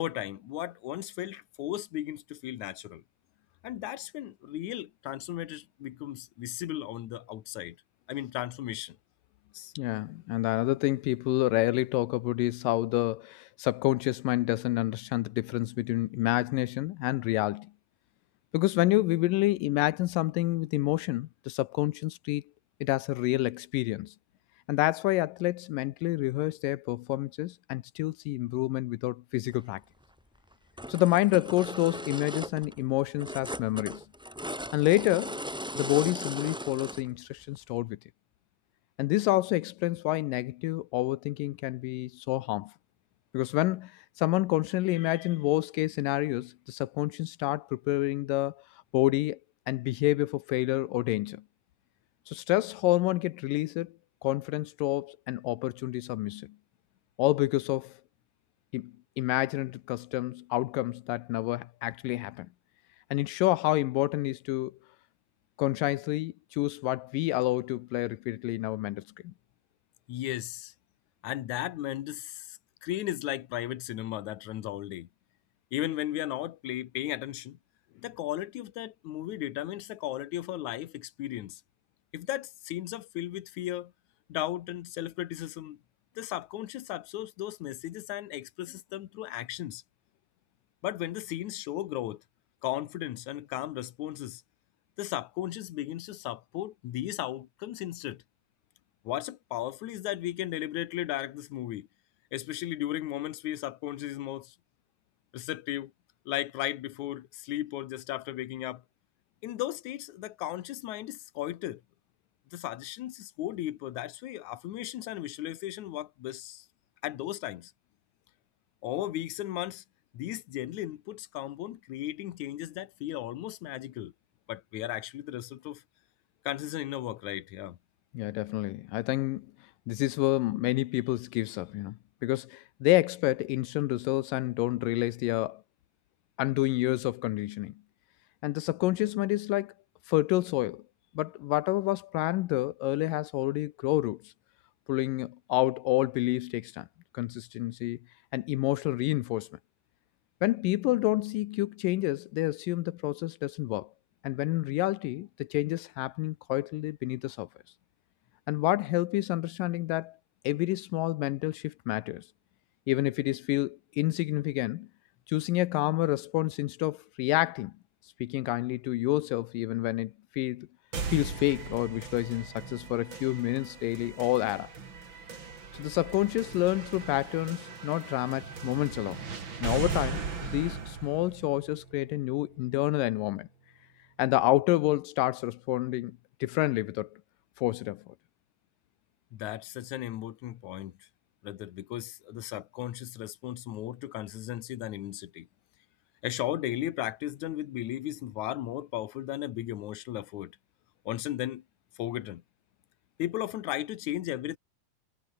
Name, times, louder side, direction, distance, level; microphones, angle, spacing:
voice 1, 0.0-3.0 3.6-7.8 8.1-9.0 9.5-9.7 70.1-70.7 71.2-75.1 75.7-77.6 78.0-81.6 82.1-83.9 84.3-85.8 86.2-89.8 90.8-92.2 92.6-94.4 95.0-98.2 99.0-101.9 102.3-104.6 105.3-105.9 106.3-108.8 109.4-111.8 112.5-116.7 117.0-117.7 118.8-119.8 120.1-124.1 124.5-125.8 126.5-127.8 189.3-191.1 191.4-195.5 196.2-200.6 201.1-201.6 202.0-202.4 203.2-204.6, left 14 dB, 65° left, 2.5 m, -35 dB
voice 2, 9.8-17.7 18.5-22.4 22.8-24.1 24.7-29.8 30.9-34.0 34.7-35.4 35.8-38.0 39.0-42.7 43.3-48.6 48.9-49.4 49.7-51.4 52.3-53.9 54.2-56.6 57.2-58.0 58.7-62.5 63.1-64.8 65.6-69.3 128.1-129.5 129.9-135.6 136.4-137.7 138.4-139.7 140.1-140.8 141.2-144.3 144.9-146.9 147.1-148.0 148.3-149.5 150.4-153.9 154.2-157.5 158.5-160.2 160.4-162.2 162.9-164.9 165.3-167.7 168.2-170.7 171.1-174.7 175.8-179.2 179.6-183.5 184.2-187.1 187.6-188.1, left 18 dB, 90° left, 2.4 m, -28 dB
sound 1, 29.7-29.8 30.5-30.6 30.8-37.1 37.6-37.7, equal, ahead, 4.2 m, -38 dB
sound 2, 170.9-182.9, right 5 dB, 35° right, 3.4 m, -39 dB
omnidirectional pair, 3.8 m